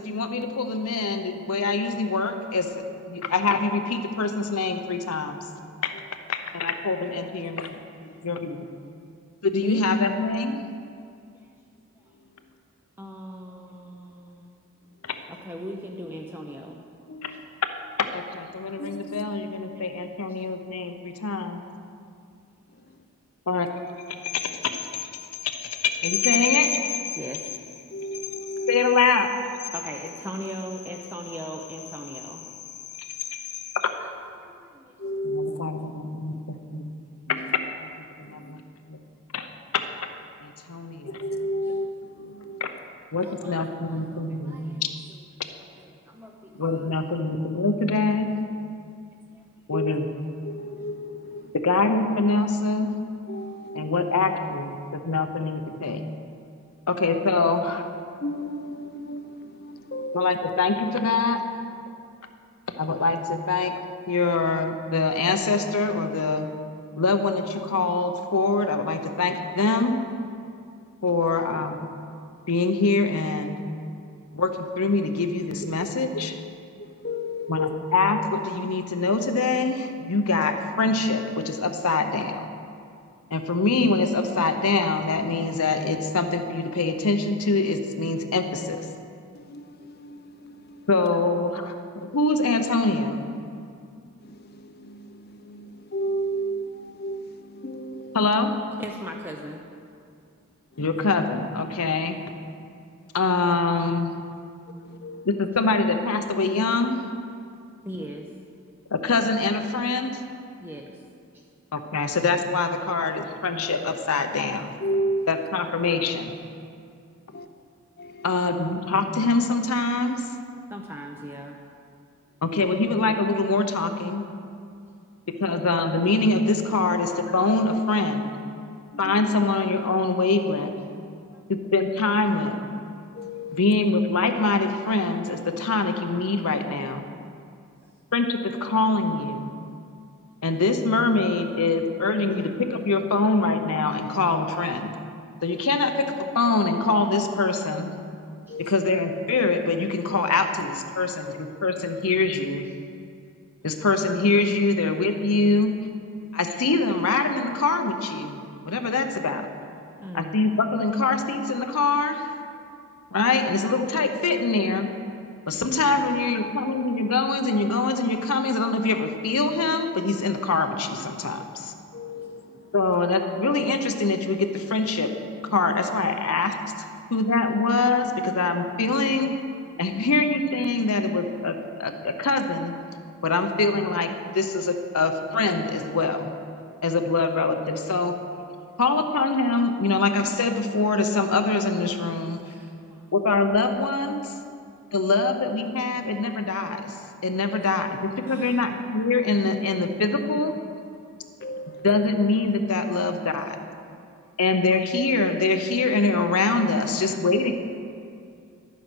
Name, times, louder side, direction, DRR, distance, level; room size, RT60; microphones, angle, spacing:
voice 1, 0.0-2.7 3.1-5.4 5.8-5.9 6.3-7.8 8.2-8.7 9.4-10.6 15.1-15.2 17.2-17.3 18.0-21.6 23.5-23.7 24.2-24.7 25.4-27.1 28.7-29.3 33.0-33.9 35.2-36.3 36.7-36.9 37.8-37.9 38.2-38.6 38.9-39.0 39.3-39.5 39.7-39.9 40.4-41.2 42.6-42.7 43.1-44.6 46.5-48.3 49.7-50.1 51.6-52.9 53.7-56.0 56.9-57.8 60.1-61.4 62.8-63.7 64.1-66.5 67.0-70.0 71.0-71.9 72.5-73.6 74.3-76.4 77.5-82.5 83.3-88.8 90.9-91.7 92.1-93.2 98.1-98.5 100.8-102.2 103.1-104.2 105.2-107.0 108.9-110.1 111.7-114.7 115.3-116.3 118.2-120.2 122.4-124.2 125.4-128.3 129.0-130.7 131.5-132.6 133.5-137.0 138.1-139.5 140.4-144.9 145.4-147.9 148.6-152.6 153.6-155.7 156.3-159.5 160.1-162.2 163.1-164.9 165.5-171.7 172.7-175.1 175.5-179.3 179.8-182.7 183.2-186.3 186.8-188.1 188.8-192.4 193.1-194.2 194.9-197.0 197.2-200.5 201.8-203.6 204.4-207.5, left 3 dB, 85° left, 7 dB, 0.9 m, -24 dB
voice 2, 13.0-14.5 15.3-16.8 17.3-17.4 20.0-20.1 27.2-27.4 29.7-32.5 34.0-35.8 36.3-36.4 38.8-38.9 41.6-41.8 43.2-45.3 45.5-47.2 49.3-49.4 98.8-99.6 107.8-108.3 110.6-111.0 111.3-111.4 120.7-121.6 131.3-131.4 148.5-148.6 150.9-151.0 159.8-160.4 165.9-166.2 172.2-172.3 176.8-176.9 179.7-179.9 186.6-186.8 192.4-193.0 197.5-197.6 198.2-198.6 204.1-204.2, equal, 10° right, 1 dB, 0.6 m, -40 dB
voice 3, 17.1-17.4 18.8-19.3 27.9-28.8 35.0-35.6 37.3-37.4 38.3-38.5 41.2-42.6 49.7-49.9 50.4-51.4 53.3-53.9 58.2-60.3 77.0-77.6 89.5-90.6 94.2-94.3 94.8-95.0 95.5-98.2 105.0-105.3 114.8-115.2 117.3-117.5 118.0-118.3 129.0-129.2 133.2-133.6 148.5-148.7 171.9-172.5 188.9-189.0 201.4-201.9, equal, 45° left, 9 dB, 0.6 m, -32 dB
12.0 x 9.3 x 6.3 m, 2.4 s
head